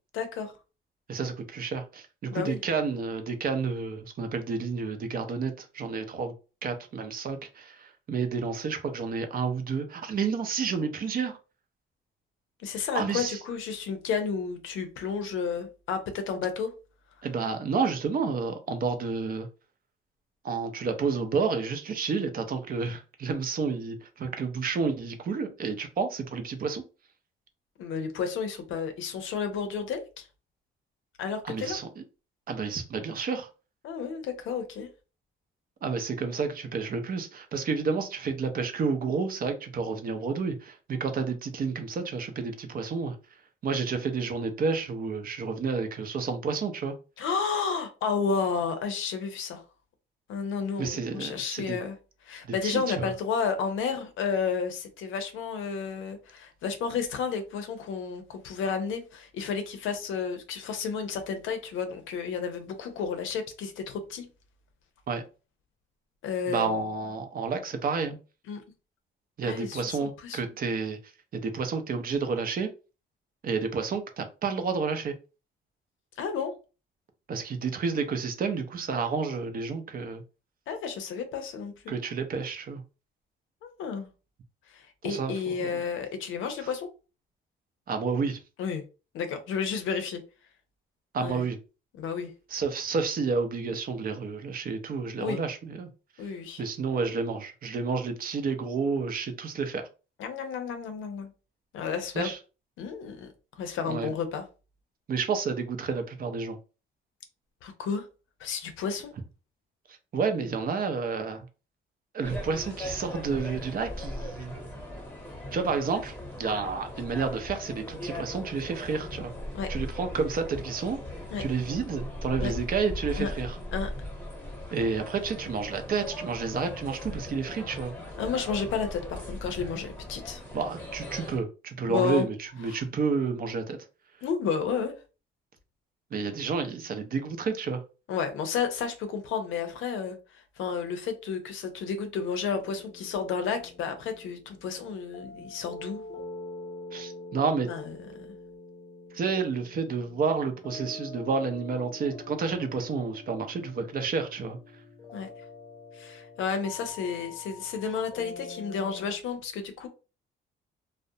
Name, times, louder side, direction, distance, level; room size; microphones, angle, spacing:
voice 1, 0.1-0.5 2.3-2.6 12.6-16.7 27.8-30.3 31.2-31.8 33.8-34.9 47.2-49.6 50.3-52.0 52.2-64.3 66.2-66.9 68.5-68.6 69.4-70.4 76.2-76.5 80.7-81.7 83.6-84.1 84.7-86.9 88.6-88.8 89.1-90.2 91.2-91.4 92.0-92.3 95.2-95.4 96.2-96.6 100.2-101.3 101.7-102.3 102.8-103.3 103.6-104.4 107.6-108.1 108.4-109.1 119.5-119.7 121.3-121.4 122.4-122.5 123.2-123.3 123.7-123.9 128.2-130.4 131.9-132.3 132.7-132.8 134.2-134.9 138.1-146.0 147.7-147.9 155.1-155.3 155.9-159.9, left 6 dB, 80° left, 0.6 m, -31 dB
voice 2, 1.1-6.3 6.6-11.4 12.9-13.4 17.2-19.5 20.4-26.8 31.4-32.0 32.5-33.5 35.8-43.2 43.6-47.0 50.8-51.8 52.4-53.1 65.1-65.2 66.5-68.2 69.4-71.0 71.3-72.7 73.4-75.1 77.3-80.2 81.9-82.8 85.0-85.8 87.9-88.4 91.1-91.6 92.5-95.9 96.6-99.9 102.1-102.4 103.9-104.1 105.1-106.6 109.9-111.5 112.1-114.5 115.5-119.3 119.7-121.0 121.4-123.6 124.7-127.9 130.5-133.8 136.1-137.8 146.9-147.7 149.1-154.6, right 5 dB, 45° right, 0.5 m, -30 dB
sound 1, 112.2-131.4, left 1 dB, 10° left, 1.0 m, -39 dB
sound 2, 142.4-159.1, left 3 dB, 25° left, 0.6 m, -45 dB
2.4 x 2.1 x 2.7 m
cardioid pair, 90°, 20 cm